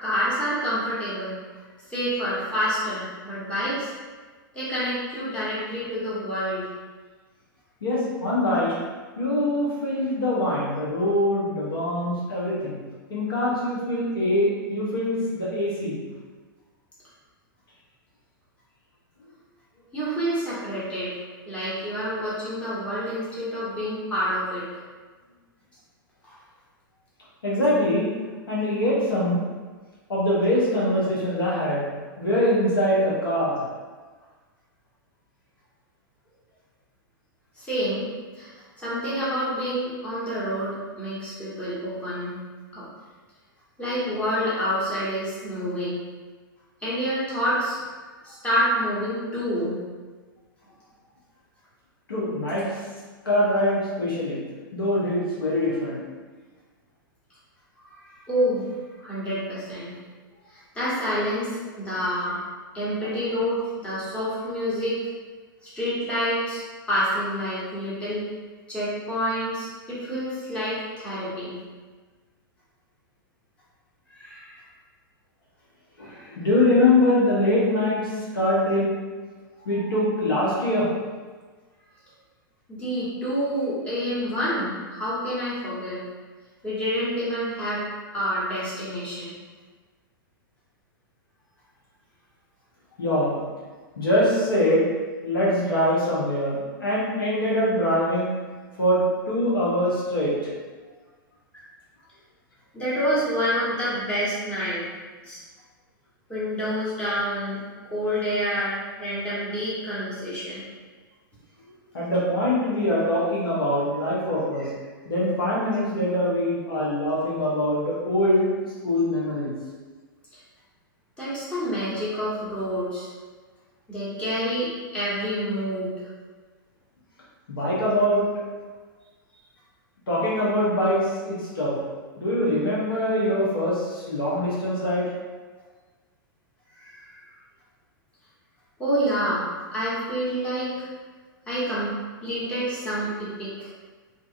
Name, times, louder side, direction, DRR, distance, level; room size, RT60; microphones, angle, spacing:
voice 1, 0.0-1.4 1.9-3.9 4.5-6.7 19.9-21.2 21.5-24.6 37.6-38.5 38.8-42.4 42.7-42.9 43.8-46.0 46.8-47.8 48.2-49.8 57.9-58.7 59.0-60.0 60.5-62.4 62.7-65.0 65.6-66.6 66.9-68.2 68.7-71.6 74.1-74.6 76.0-76.3 82.7-86.0 86.6-87.8 88.1-89.3 102.7-104.9 105.2-105.4 106.3-107.6 107.9-110.6 114.6-114.7 121.2-123.1 123.9-125.9 136.7-137.2 138.8-140.8 141.5-143.7, equal, 10° left, -10 dB, 1.1 m, -28 dB
voice 2, 7.8-8.8 9.2-12.8 13.1-16.0 27.4-28.1 28.5-29.4 30.1-31.9 32.2-33.6 52.1-52.8 53.2-54.4 54.7-56.0 76.0-78.9 79.6-80.9 93.0-93.4 94.0-94.9 95.2-98.3 98.8-100.3 111.9-114.6 115.0-119.5 127.5-128.2 130.1-131.8 132.2-135.1, left 1 dB, 75° left, -7 dB, 0.9 m, -23 dB
2.8 x 2.3 x 2.5 m, 1.4 s
figure-of-eight pair, 105°, 12 cm